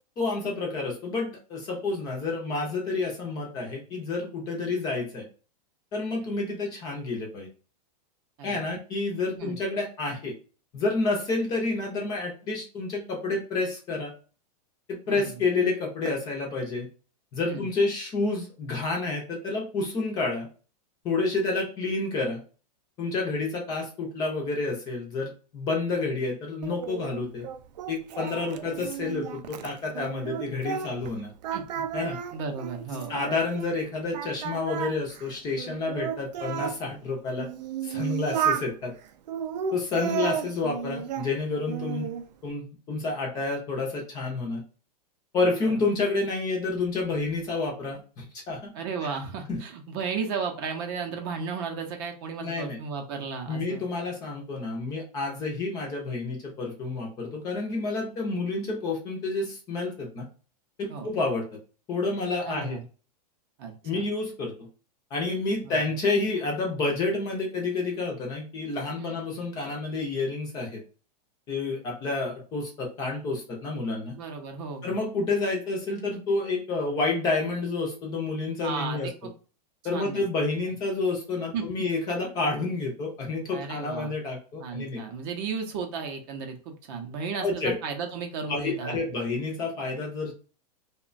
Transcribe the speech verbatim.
तो आमचा प्रकार असतो. बट सपोज ना, जर माझं तरी असं मत आहे, की जर कुठेतरी जायचंय, तर मग तुम्ही तिथे छान गेले पाहिजे. काय आहे अरे ना, वाह! की जर हं. तुमच्याकडे आहे, जर नसेल तरी ना, तर मग ॲट लीस्ट तुमचे कपडे प्रेस करा. ते प्रेस बरोबर. केलेले कपडे असायला पाहिजे. जर हं. तुमचे शूज घाण आहेत, तर त्याला पुसून काढा. थोडेसे त्याला क्लीन करा. तुमच्या घडीचा काच तुटला वगैरे असेल, जर बंद घडी आहे, तर नको घालू ते. एक पंधरा रुपयाचा सेल येतो, तो टाका त्यामध्ये, ती घडी चालू होणार. हं. है ना? बरोबर. हो. साधारण जर एखादा चष्मा वगैरे असतो, स्टेशनला भेटतात पन्नास साठ रुपयाला सनग्लासेस येतात. तो सनग्लासेस वापरा, जेणेकरून तुम तुम तुमचा अटायर थोडासा छान होणार. परफ्यूम बरोबर. तुमच्याकडे नाहीये, तर तुमच्या बहिणीचा वापरा. तुमच्या अरे वाह! बहिणीचा वापर आणि मग ते नंतर भांडण होणार, त्याचं काय कोणी माझा नाही, नाही. परफ्यूम वापरला मी असं. तुम्हाला सांगतो ना, मी आजही माझ्या बहिणीचे परफ्यूम वापरतो. कारण की मला त्या मुलींचे परफ्यूमचे जे स्मेल्स आहेत ना, ते हो. खूप आवडतात. थोडं मला अरे आहे. वाह! मी अच्छा. यूज करतो आणि मी बरं. त्यांच्याही आता बजेटमध्ये कधी-कधी काय होतं ना, की लहानपणापासून कानामध्ये इयरिंग्स आहेत. ते आपल्या टोचतात, कान टोचतात ना मुलांना. बरोबर. हो, तर हो. मग कुठे जायचं असेल, तर तो एक अ, व्हाईट डायमंड जो असतो, तो मुलींचा हां, नेहमी ते असतो. खूप तर छान मग ते दिसतं. बहिणींचा जो असतो ना, तो मी एखादा काढून घेतो आणि तो अरे वाह! कानामध्ये टाकतो छान, आणि छान. निघतो. म्हणजे रियूज होत आहे एकंदरीत खूप छान. बहीण असल्याचा बजेट. फायदा तुम्ही करून बही घेत आहात. अरे, बहिणीचा फायदा जर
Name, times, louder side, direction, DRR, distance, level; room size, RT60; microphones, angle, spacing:
voice 1, 0.2-5.3 5.9-7.5 8.4-10.3 10.7-14.1 14.9-16.9 17.3-20.5 21.0-22.4 23.0-27.5 27.9-31.3 31.9-32.2 33.1-37.5 37.8-38.9 39.7-42.1 42.4-44.6 45.3-48.7 49.5-49.6 52.4-52.8 53.5-60.3 60.8-61.4 61.9-62.8 63.8-64.7 65.1-70.8 71.5-74.1 74.8-79.1 79.8-85.0 87.4-87.7 88.5-90.3, left 3 dB, 20° left, 0 dB, 0.4 m, -29 dB
Singing, 26.6-31.1 31.4-33.8 34.1-36.8 37.4-38.7 39.3-41.3 41.7-42.3, right 8 dB, 90° right, 0.4 m, -33 dB
voice 2, 28.5-28.8 31.5-31.8 32.3-33.1 45.6-45.8 48.7-53.8 60.9-61.1 62.4-62.8 63.6-64.0 65.6-65.8 69.0-69.2 74.1-75.0 78.6-79.3 79.9-80.2 81.5-81.9 83.5-84.1 84.6-89.0, right 5 dB, 35° right, 3 dB, 0.5 m, -34 dB
2.9 x 2.1 x 2.4 m, 0.37 s
supercardioid pair, 165°, 21 cm